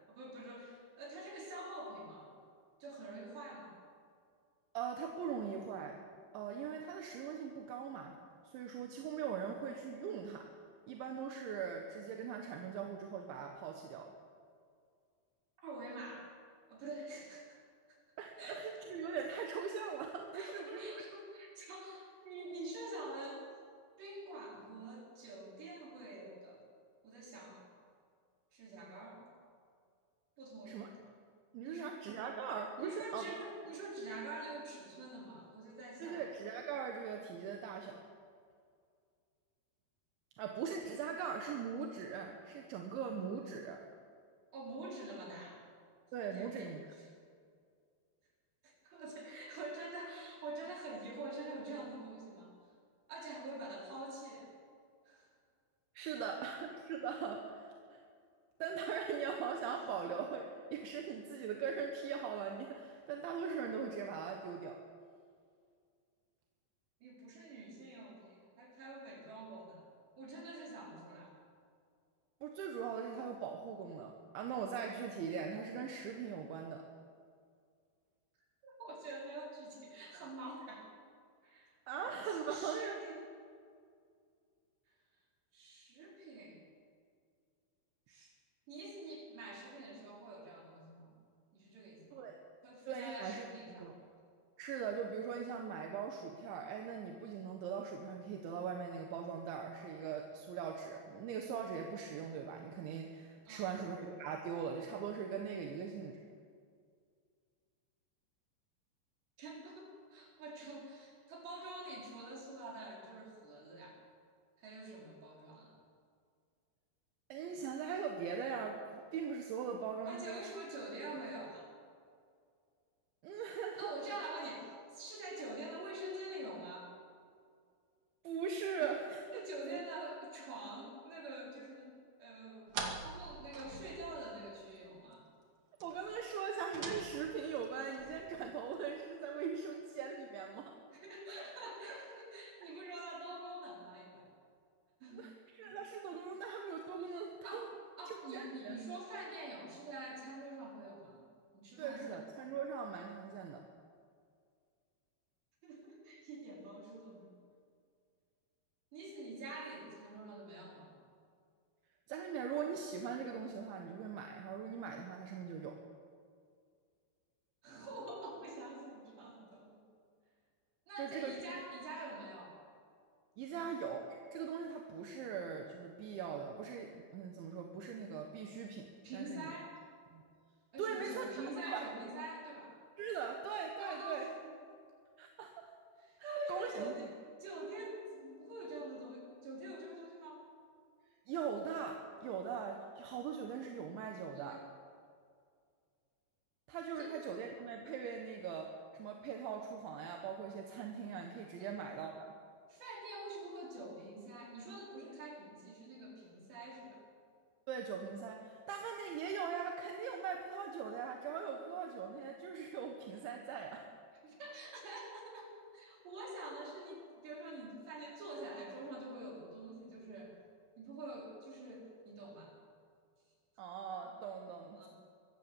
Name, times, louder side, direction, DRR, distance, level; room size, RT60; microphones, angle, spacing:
voice 1, 0.1-2.3 2.8-3.8 15.6-16.3 16.7-17.6 17.9-18.0 18.4-18.7 20.3-23.4 24.0-26.6 27.0-27.6 28.5-29.3 30.4-31.0 31.6-31.9 32.8-36.3 44.5-45.6 46.3-47.1 48.6-52.6 53.1-54.5 55.1-55.3 56.2-56.4 67.0-69.9 70.2-71.3 78.6-80.9 81.4-82.1 82.5-83.2 85.5-86.6 88.1-88.3 88.7-91.1 91.5-92.3 92.6-93.9 103.5-103.8 109.4-114.0 114.6-115.7 120.1-121.7 123.8-126.9 129.3-131.9 132.2-135.3 140.7-144.3 145.0-145.3 145.6-145.8 147.4-147.7 148.0-151.2 151.5-152.2 155.6-157.3 158.9-160.9 167.6-169.9 170.9-172.6 173.5-173.7 179.0-179.8 180.7-182.8 183.8-184.3 186.0-187.1 187.4-190.4 194.3-194.7 196.9-197.1 201.6-201.7 202.7-207.0 214.2-220.4 220.8-222.5 224.7-224.9, right 2 dB, 70° right, -2 dB, 6.5 m, -47 dB
voice 2, 4.8-6.0 6.3-8.2 8.5-10.5 10.9-14.1 18.2-20.8 30.7-30.9 31.5-33.3 36.0-38.0 40.4-43.9 46.1-46.8 56.0-58.0 58.6-64.8 72.4-76.9 81.9-83.0 92.1-92.4 92.9-93.5 93.8-93.9 94.6-106.2 117.3-120.5 123.2-123.9 128.2-129.8 135.8-140.7 145.1-147.7 148.1-148.8 151.8-153.6 162.1-165.8 171.0-171.6 173.4-178.9 179.1-179.5 180.1-180.2 180.8-181.9 183.0-184.3 185.2-185.7 186.2-187.1 191.3-194.6 196.7-202.3 207.7-213.9 223.6-224.9, right 7 dB, 85° right, 3 dB, 3.7 m, -41 dB
sound 1, 132.7-134.5 134.8-134.9 135.1-135.2 135.8-138.8, right 4 dB, 45° right, 3.0 m, -45 dB
24.0 x 15.5 x 7.1 m, 2.2 s
omnidirectional pair, 5.2 m